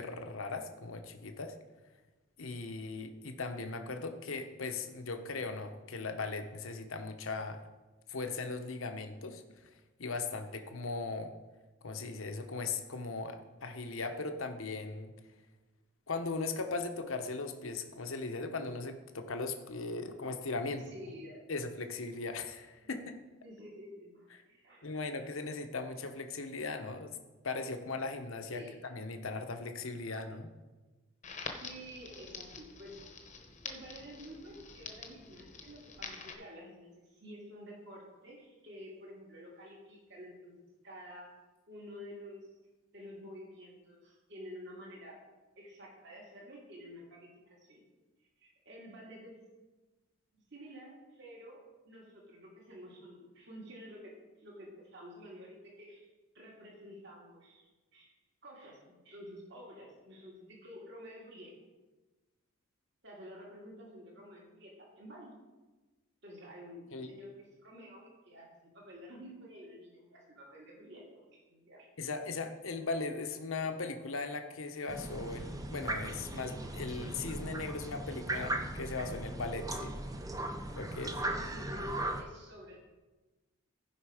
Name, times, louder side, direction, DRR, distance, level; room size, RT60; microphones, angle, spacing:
voice 1, 0.0-1.6 2.4-7.6 8.1-9.7 10.0-11.3 11.8-15.1 16.1-20.8 21.5-23.1 24.3-24.4 24.8-27.2 27.4-30.5 66.9-67.1 72.0-79.9 80.7-81.2, left 3 dB, 70° left, 6 dB, 1.0 m, -38 dB
voice 2, 20.6-21.4 22.8-23.0 23.4-24.9 28.5-28.8 31.6-33.0 33.6-41.4 41.7-42.5 42.9-45.2 45.6-47.8 48.2-49.4 50.3-56.1 56.3-58.1 58.4-61.6 63.0-65.3 66.2-71.9 81.2-82.8, equal, 55° right, -2 dB, 2.2 m, -50 dB
Crackle, 31.2-36.3, left 5 dB, 35° left, 0.9 m, -46 dB
sound 1, 74.9-82.2, right 1 dB, 15° right, 0.6 m, -38 dB
15.0 x 5.3 x 4.9 m, 1.2 s
head